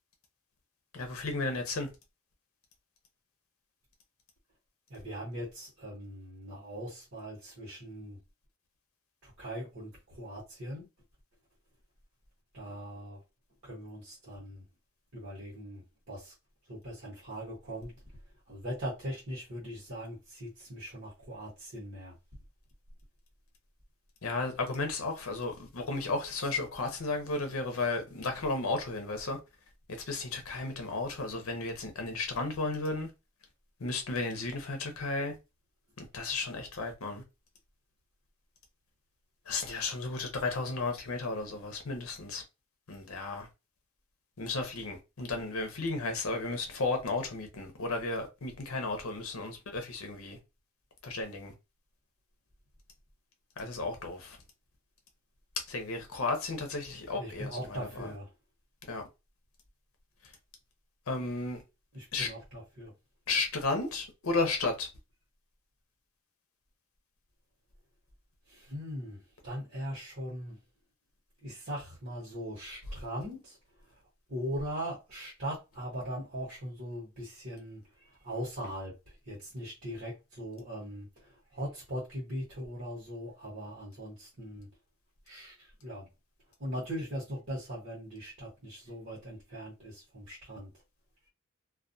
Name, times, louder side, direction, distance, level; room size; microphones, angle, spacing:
voice 1, 0.9-1.9 24.2-29.4 29.9-33.1 33.8-35.4 36.0-37.2 39.5-42.4 42.9-43.5 44.4-50.4 51.0-51.5 53.6-54.4 55.7-58.1 58.9-59.0 60.2-60.3 61.1-61.6 62.1-62.3 63.3-64.9, left 3 dB, 75° left, 0.7 m, -34 dB
voice 2, 4.9-8.2 9.2-10.9 12.5-13.2 13.6-14.6 15.1-16.3 16.7-17.9 18.5-22.1 57.2-58.3 61.9-62.9 68.5-70.6 71.4-73.6 73.9-74.0 74.3-84.7 85.3-86.1 86.6-90.7, equal, 55° right, 1.0 m, -40 dB
2.3 x 2.2 x 2.6 m
head